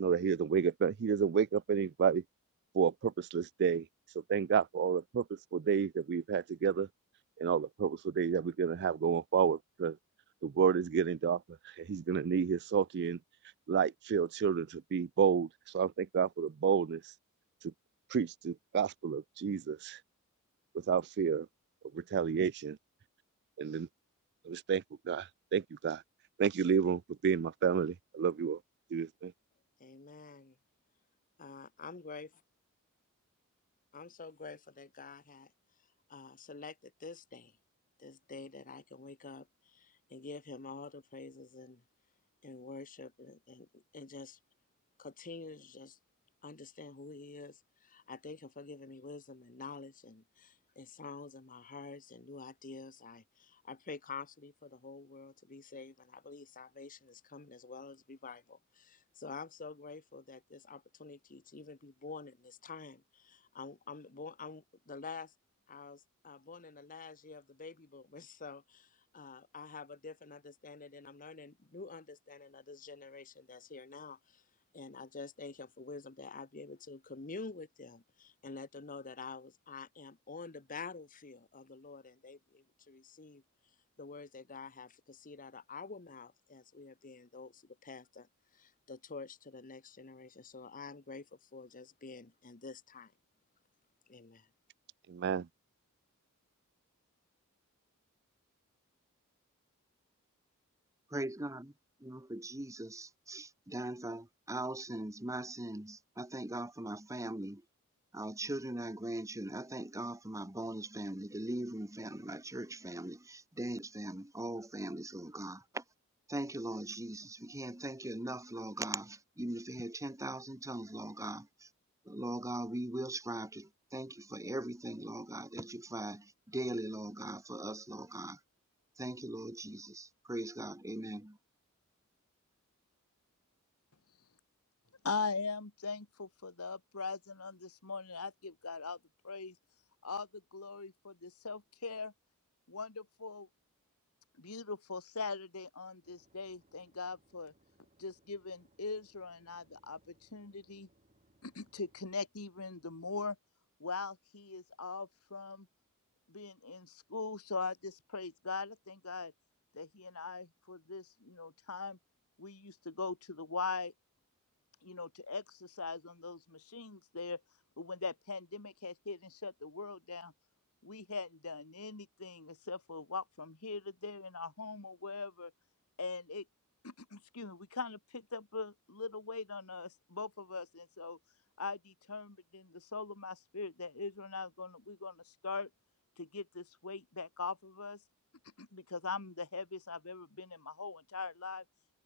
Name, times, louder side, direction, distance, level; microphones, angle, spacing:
voice 1, 0.0-2.2 2.7-3.9 4.3-5.2 5.5-6.9 7.4-10.0 10.4-11.4 11.8-13.2 13.7-15.5 15.7-17.0 18.1-20.0 20.7-21.5 21.9-22.8 23.6-23.9 24.5-26.0 26.4-28.6 28.9-29.3 95.1-95.5, right 7 dB, 50° right, 0.4 m, -30 dB
voice 2, 29.8-30.6 31.4-32.4 33.9-35.5 36.1-37.6 38.0-41.8 42.4-44.4 45.0-46.0 46.4-65.3 65.7-74.4 74.7-83.4 84.0-93.1 94.1-94.5, left 4 dB, 40° left, 1.2 m, -48 dB
voice 3, 101.1-101.7 102.0-107.6 108.1-115.8 116.3-121.7 122.0-128.4 129.0-131.4, right 1 dB, 15° right, 1.5 m, -40 dB
voice 4, 135.0-139.0 139.2-139.6 140.0-142.1 142.7-143.5 144.4-147.5 148.0-150.9 151.4-153.4 153.8-155.7 156.3-159.3 159.7-162.0 162.4-163.9 164.8-167.4 167.8-170.3 170.8-175.5 176.0-176.4 176.8-181.2 181.6-185.7 186.2-188.0 188.6-191.6, left 4 dB, 85° left, 2.1 m, -41 dB
sound 1, 146.0-153.4, right 1 dB, 30° right, 7.7 m, -71 dB
head